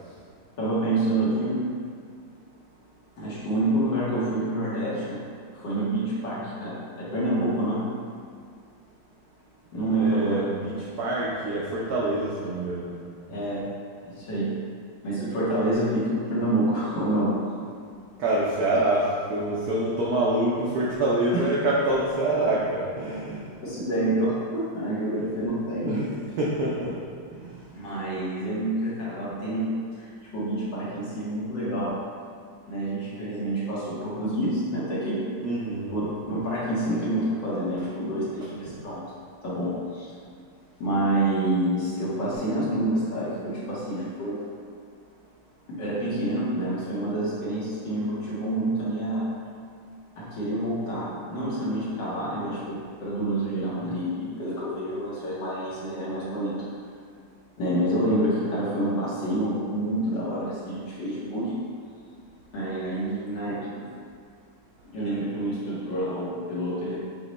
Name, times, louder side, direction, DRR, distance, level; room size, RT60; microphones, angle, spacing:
voice 1, 0.6-1.6 3.2-7.9 9.7-10.5 13.3-14.7 15.0-17.6 21.3-21.4 23.6-26.1 27.7-32.1 32.7-35.4 35.9-39.2 39.4-40.1 40.8-44.5 45.7-49.3 50.2-56.7 57.6-61.6 62.5-63.9 64.8-67.0, right 1 dB, 60° left, -8 dB, 1.5 m, -28 dB
voice 2, 10.0-10.7 11.0-12.9 18.2-23.5 25.0-25.3 25.8-26.0 26.4-26.9 27.3-27.6 35.4-35.9 38.7-38.8, right 1 dB, 80° right, -5 dB, 0.8 m, -26 dB
6.2 x 2.2 x 3.9 m, 2.2 s
omnidirectional pair, 2.4 m